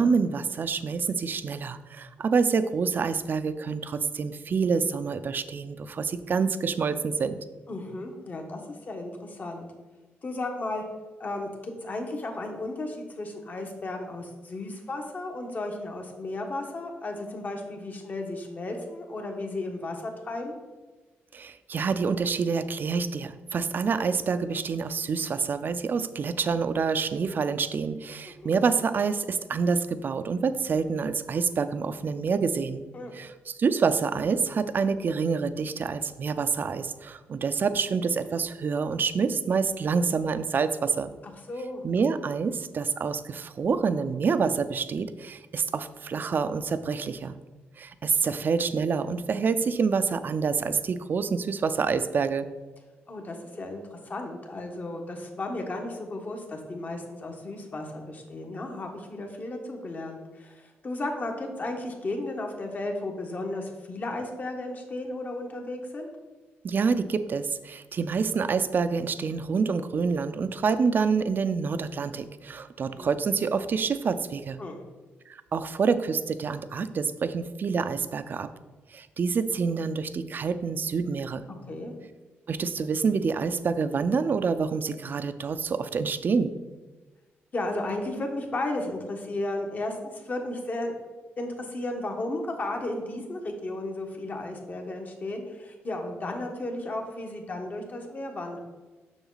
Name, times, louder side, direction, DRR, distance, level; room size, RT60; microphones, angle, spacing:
voice 1, 0.0-7.4 21.3-32.8 33.1-41.1 41.8-47.3 47.8-52.5 66.6-74.6 75.3-78.5 78.9-81.4 82.5-86.5, right 5 dB, 50° right, 11 dB, 0.5 m, -27 dB
voice 2, 7.7-9.7 10.2-10.8 11.2-20.6 28.3-28.6 32.9-33.1 41.2-41.8 48.2-48.4 53.1-66.1 72.8-73.1 74.6-74.8 79.7-79.8 81.7-81.9 87.5-90.9 91.4-98.6, left 2 dB, 40° left, 3 dB, 1.3 m, -34 dB
7.0 x 6.2 x 4.0 m, 1.2 s
cardioid pair, 100°, 4 cm